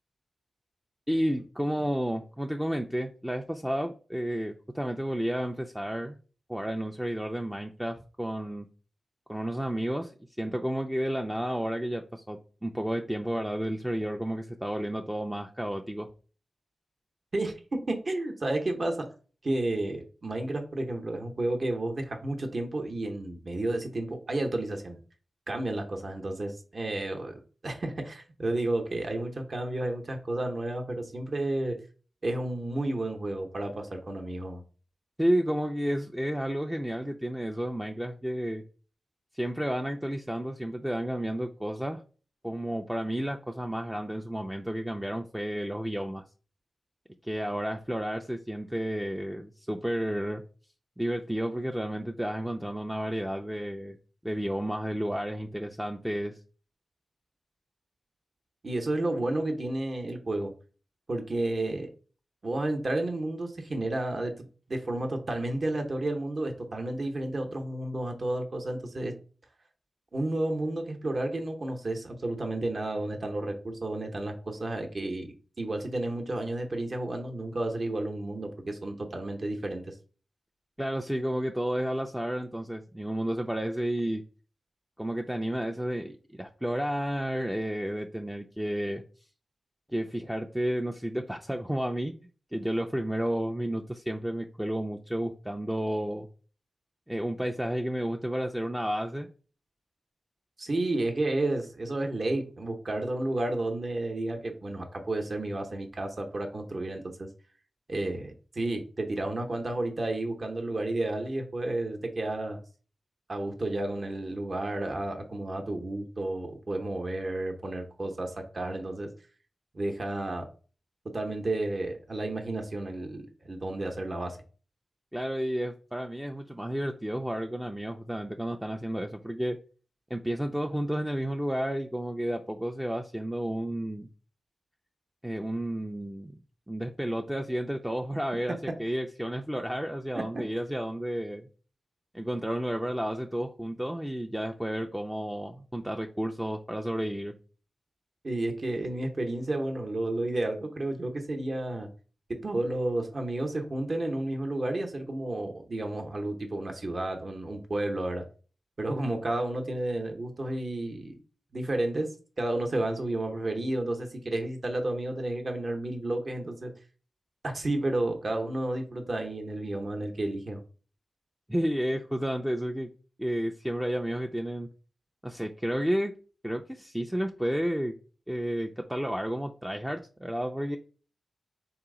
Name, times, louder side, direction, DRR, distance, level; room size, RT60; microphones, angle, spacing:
voice 1, 1.1-6.2 6.5-8.7 9.3-10.1 10.4-16.1 35.2-38.6 39.3-42.0 42.4-46.2 47.2-50.4 51.0-54.0 54.2-56.4 80.8-84.2 85.0-89.0 89.9-92.1 92.5-96.3 97.1-99.3 125.1-129.6 130.1-134.1 135.2-136.3 136.7-141.5 142.1-147.3 171.5-172.9 173.2-174.7 175.2-176.1 176.4-178.0 178.3-180.8, equal, 5° right, 3 dB, 0.3 m, -31 dB
voice 2, 17.3-19.1 19.4-25.0 25.5-27.4 27.6-31.8 32.2-34.6 58.6-60.5 61.1-61.9 62.4-64.4 64.7-69.1 70.1-79.9 100.6-107.3 107.9-112.6 113.3-119.1 119.7-120.5 121.1-124.4 140.1-140.4 148.2-151.9 152.3-158.2 158.8-161.2 161.5-162.1 162.4-166.7 167.4-170.6, right 2 dB, 45° right, 3 dB, 0.7 m, -31 dB
3.9 x 2.9 x 3.6 m, 0.38 s
wide cardioid pair, 115°, 0 cm